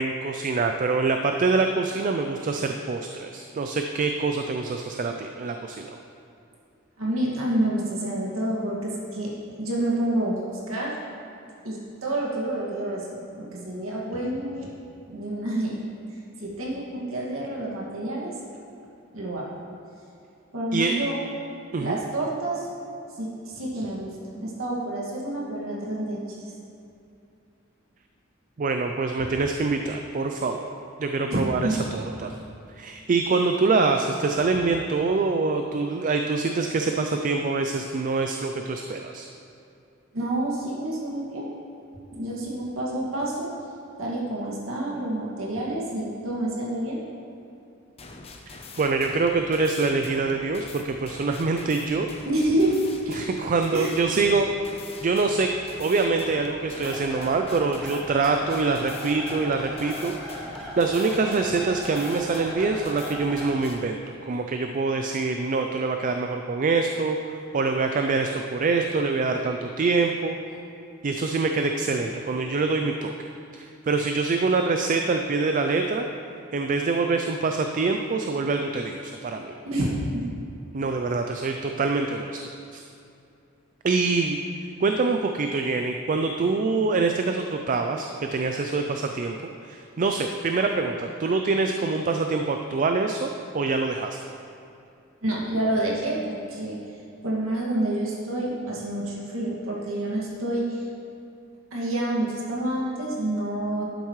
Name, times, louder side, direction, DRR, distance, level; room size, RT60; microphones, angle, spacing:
voice 1, 0.0-5.9 20.7-21.0 21.7-22.0 28.6-30.7 31.0-32.3 32.8-39.3 48.5-52.1 53.1-54.5 55.0-55.5 55.8-60.5 60.8-70.3 71.0-76.1 76.5-79.5 80.7-82.4 82.7-82.8 83.8-84.4 84.8-89.4 89.6-94.2, right 3 dB, 40° right, 5 dB, 0.4 m, -25 dB
voice 2, 7.0-10.4 10.7-11.0 11.6-14.7 15.1-15.8 16.4-18.3 19.1-19.5 20.5-21.1 21.8-22.7 23.2-24.1 24.4-26.4 31.3-31.8 40.1-41.5 42.1-43.5 44.0-47.0 52.2-52.8 53.7-53.9 79.6-80.2 95.2-96.8 97.2-100.8 101.7-103.8, right 1 dB, 85° right, -5 dB, 2.1 m, -28 dB
sound 1, 48.0-63.8, left 3 dB, 30° left, 0.7 m, -44 dB
sound 2, 56.8-63.6, equal, ahead, 2.0 m, -38 dB
12.0 x 9.0 x 3.2 m, 2.6 s
head